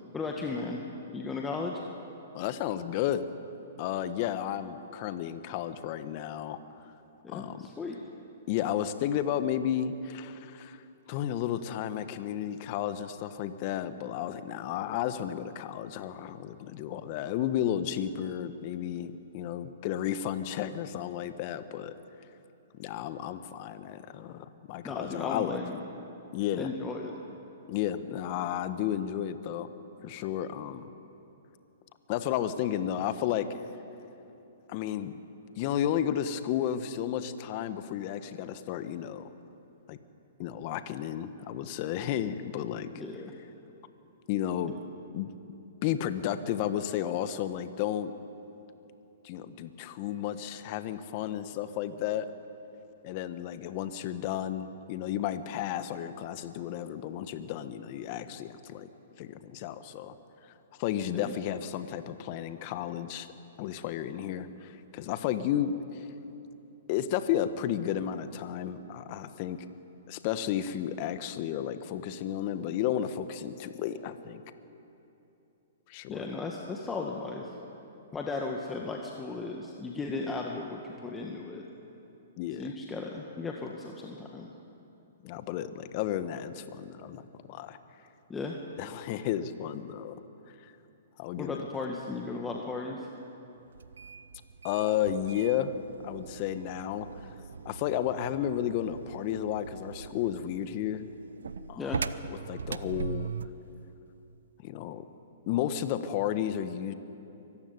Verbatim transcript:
What about you, man? You going to college? Well, that sounds good. Uh, yeah, I'm currently in college right now. Yeah, um, sweet. Yeah, I was thinking about maybe doing a little time at community college and stuff like that, but I was like, nah, I just want to go to college. I don't, I don't really want to do all that. It would be a little cheaper, maybe, you know, get a refund check or something like that, but nah, I'm, I'm fine. Uh, my college, no, I like yeah. Enjoy it. Yeah, nah, I do enjoy it, though, for sure. Um, that's what I was thinking, though. I feel like, I mean, you know, you only go to school with so much time before you actually got to start, you know, like, you know, locking in, I would say. But, like, yeah. you know, be productive, I would say also. Like, don't, you know, do too much having fun and stuff like that. And then, like, once you're done, you know, you might pass all your classes, do whatever. But once you're done, you know, you actually have to, like, figure things out. So I feel like you should definitely have some type of plan in college, at least while you're in here. Because I feel like you, it's definitely a pretty good amount of time, I think, especially if you actually are, like, focusing on it. But you don't want to focus in too late, I think. For sure. Yeah, no, that's, that's solid advice. My dad always said, like, school is, you get it out of it what you put into it. Yeah. So you just gotta, you gotta focus up sometimes. No, but, it, like, other than that, it's fun, I'm not gonna lie. Yeah? It is fun, though. What about the parties? Can you go to a lot of parties? Uh, yeah, I would say now. I feel like I, I haven't been really going to parties a lot because our school is weird here. Um, yeah. With, like, the whole, you know, most of the parties are usually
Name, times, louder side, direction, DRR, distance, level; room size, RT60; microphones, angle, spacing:
voice 1, 0.1-0.8 1.1-1.8 7.2-8.0 24.8-25.9 26.6-27.1 42.9-43.3 61.1-61.3 76.1-77.5 78.1-81.6 82.6-84.5 88.3-88.6 91.4-93.1 101.8-102.0, left 3 dB, 15° left, 0 dB, 1.8 m, -36 dB
voice 2, 2.3-3.3 3.8-6.6 7.3-7.6 8.5-10.8 11.1-21.9 22.8-25.6 26.3-26.7 27.7-29.7 30.0-30.9 32.1-33.5 34.7-35.1 35.6-39.3 39.9-40.0 40.4-42.9 44.3-44.8 45.1-45.3 45.8-48.1 49.2-52.3 53.0-58.9 59.2-60.1 60.8-63.3 63.6-66.1 66.9-69.6 70.1-74.4 75.9-76.2 82.4-82.7 85.2-87.2 87.5-87.8 88.8-90.1 90.6-90.7 91.2-91.6 94.6-95.7 96.0-97.1 97.6-101.0 101.7-102.0 102.3-103.3 104.6-105.0 105.5-106.9, left 10 dB, 45° left, 11 dB, 1.3 m, -32 dB
sound 1, 93.7-103.6, right 6 dB, 75° right, 0.7 m, -40 dB
24.0 x 14.5 x 9.7 m, 2.9 s
hypercardioid pair, 120°, 0 cm